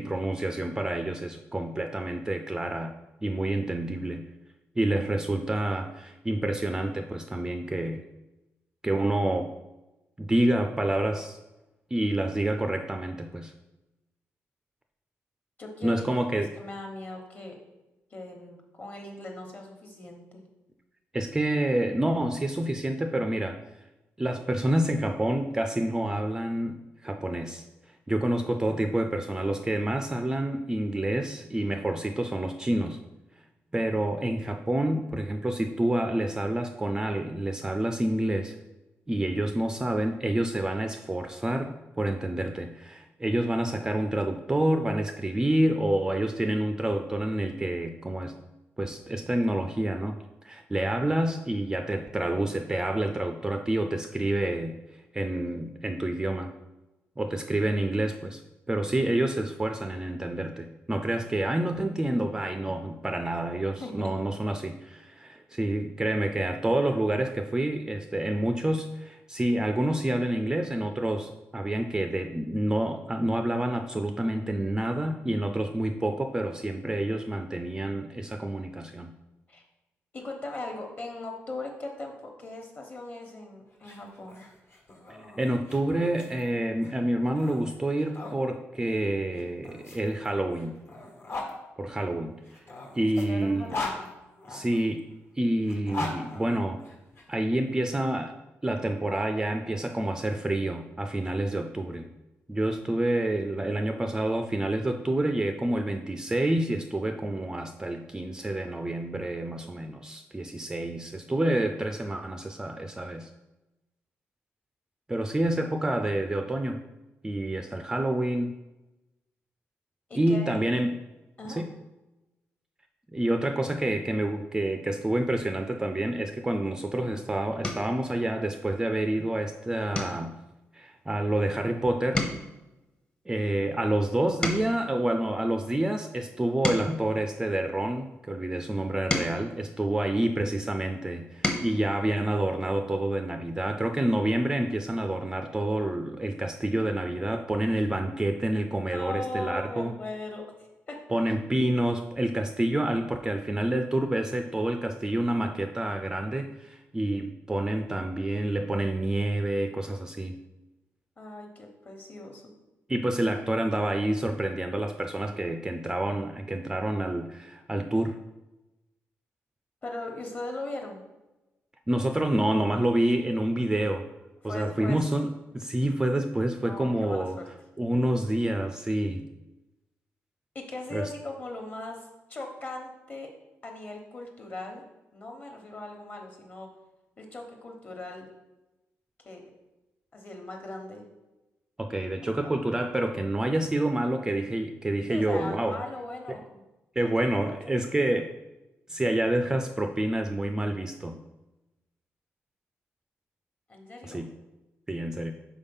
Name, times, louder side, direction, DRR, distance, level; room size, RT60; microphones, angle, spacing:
voice 1, 0.0-2.9 3.2-4.3 4.8-8.0 8.8-9.5 10.2-11.4 11.9-13.5 15.8-16.5 21.1-23.6 24.2-27.6 28.1-33.0 33.7-38.6 39.1-48.3 48.8-54.8 55.1-56.5 57.2-58.4 58.7-79.1 85.4-90.8 91.8-92.4 93.0-93.8 94.5-95.1 95.4-96.8 97.3-98.3 98.6-102.1 102.5-113.3 115.1-116.9 117.2-118.5 120.1-121.0 121.5-121.8 123.1-130.4 130.7-132.3 133.3-149.9 151.1-160.4 162.9-168.2 171.9-174.1 174.4-177.4 177.8-179.3 180.9-181.1 191.8-195.8 196.3-196.4 197.0-198.3 198.9-201.2 204.0-204.3 204.9-205.3, right 1 dB, 15° right, 5 dB, 0.4 m, -28 dB
voice 2, 15.6-16.0 16.4-17.6 18.1-20.4 63.8-64.1 79.5-79.6 80.1-82.1 82.4-84.4 93.2-94.1 120.1-120.6 121.4-121.6 148.8-151.0 161.2-162.5 169.8-171.0 174.4-175.0 176.6-177.4 180.5-183.3 183.6-184.8 185.1-186.7 187.2-188.3 189.2-189.4 190.1-191.1 192.0-192.5 195.1-196.6 197.0-197.1 197.4-197.6 203.7-204.2, left 2 dB, 35° left, 2 dB, 1.2 m, -39 dB
sound 1, 83.7-88.4 89.3-91.5 92.4-94.8 95.6-97.2, left 3 dB, 55° left, 1.4 m, -39 dB
sound 2, 126.8-127.0 127.6-128.0 128.5-128.9 129.2-129.4 129.9-131.7 132.0-134.9 135.5-138.0 138.7-140.5 141.1-141.8 143.2-143.3 143.6-143.8, left 2 dB, 20° left, 0.8 m, -35 dB
5.3 x 4.3 x 5.4 m, 1.0 s
cardioid pair, 130°, 5 cm